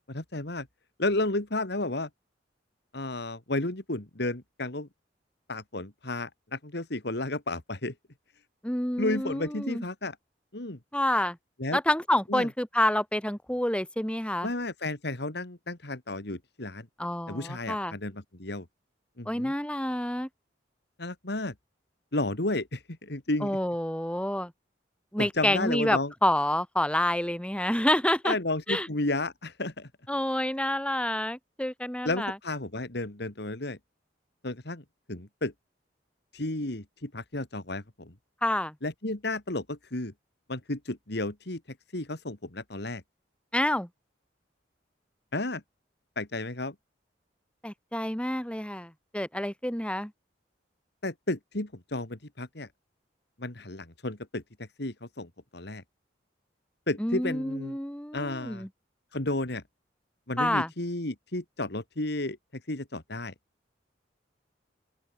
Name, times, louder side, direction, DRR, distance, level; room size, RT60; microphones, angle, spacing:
voice 1, 0.1-0.7 1.0-2.1 2.9-4.9 5.5-7.9 9.0-10.2 10.5-10.8 11.6-11.8 12.3-12.5 14.4-16.9 17.3-18.7 19.2-19.5 21.0-21.5 22.1-23.6 25.2-26.1 28.2-29.9 32.0-33.8 34.4-35.5 36.3-38.1 38.8-40.1 40.5-41.6 41.9-43.0 45.3-45.6 46.2-46.7 51.0-52.7 53.4-55.8 56.9-57.8 58.1-58.7 59.1-59.6 60.3-62.4 62.7-63.3, left 2 dB, 65° left, 2.5 m, -32 dB
voice 2, 8.6-9.8 10.9-11.4 11.7-14.5 17.0-17.9 19.2-20.3 23.4-24.5 25.1-28.3 28.7-28.9 30.1-32.3 38.4-38.7 43.5-43.9 47.6-50.1 57.0-58.7 60.4-60.7, left 1 dB, 5° left, 5.1 m, -28 dB
open air
head